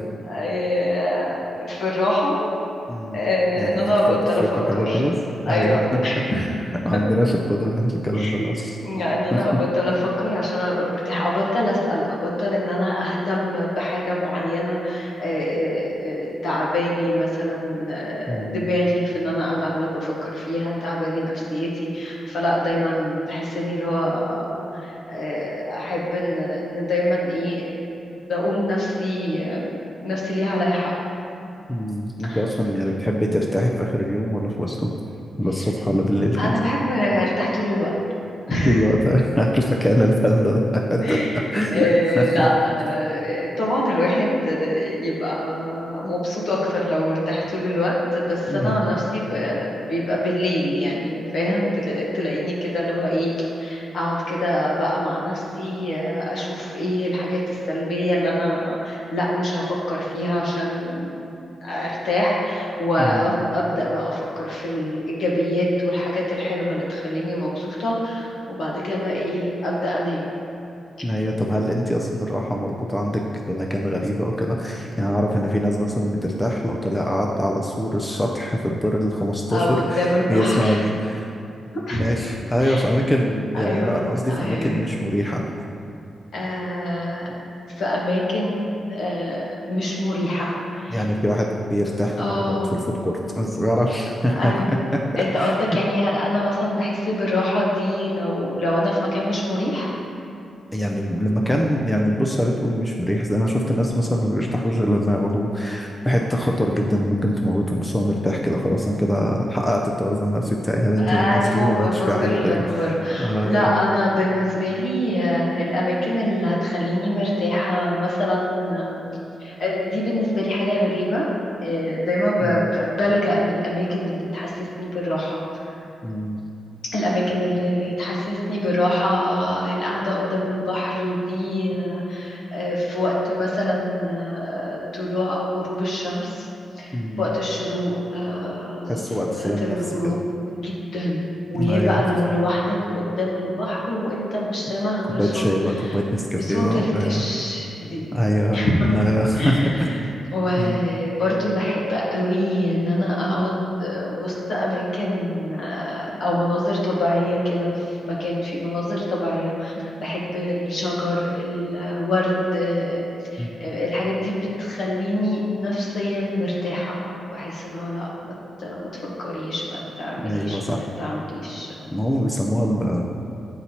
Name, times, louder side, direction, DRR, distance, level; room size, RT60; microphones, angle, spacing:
voice 1, 0.2-2.5 3.1-5.0 5.5-6.1 8.1-27.7 28.3-29.7 30.0-30.9 32.2-32.4 36.4-38.0 38.5-38.7 41.0-61.1 61.6-70.3 79.5-80.8 81.7-82.0 82.6-82.8 83.5-84.0 84.3-84.9 86.3-87.4 87.7-91.0 92.2-92.7 94.3-94.6 95.2-99.9 111.0-119.0 119.4-121.3 121.6-125.7 126.9-136.5 136.8-140.2 140.5-145.9 146.4-148.1 148.5-148.9 149.4-150.0 150.3-163.0 163.3-168.3 168.6-171.7, left 1 dB, 60° left, -4 dB, 1.2 m, -24 dB
voice 2, 2.9-3.2 3.6-3.8 4.1-4.2 4.7-5.1 5.5-5.8 6.3-6.5 6.8-8.8 9.3-9.4 18.3-18.6 31.7-34.9 35.4-36.5 38.6-41.2 41.5-41.9 42.2-42.5 48.5-48.9 63.0-63.3 71.0-73.2 73.5-81.3 81.9-85.4 90.9-92.6 93.0-94.8 95.1-95.5 100.7-112.8 113.2-113.7 122.4-122.6 126.0-126.4 136.9-137.2 138.9-139.8 140.0-140.1 141.5-142.0 145.1-147.2 148.1-149.7 150.6-150.8 163.4-163.5 170.2-170.8 171.9-173.1, equal, 5° left, 0 dB, 0.3 m, -23 dB
9.3 x 4.0 x 2.9 m, 2.7 s
wide cardioid pair, 165°, 0 cm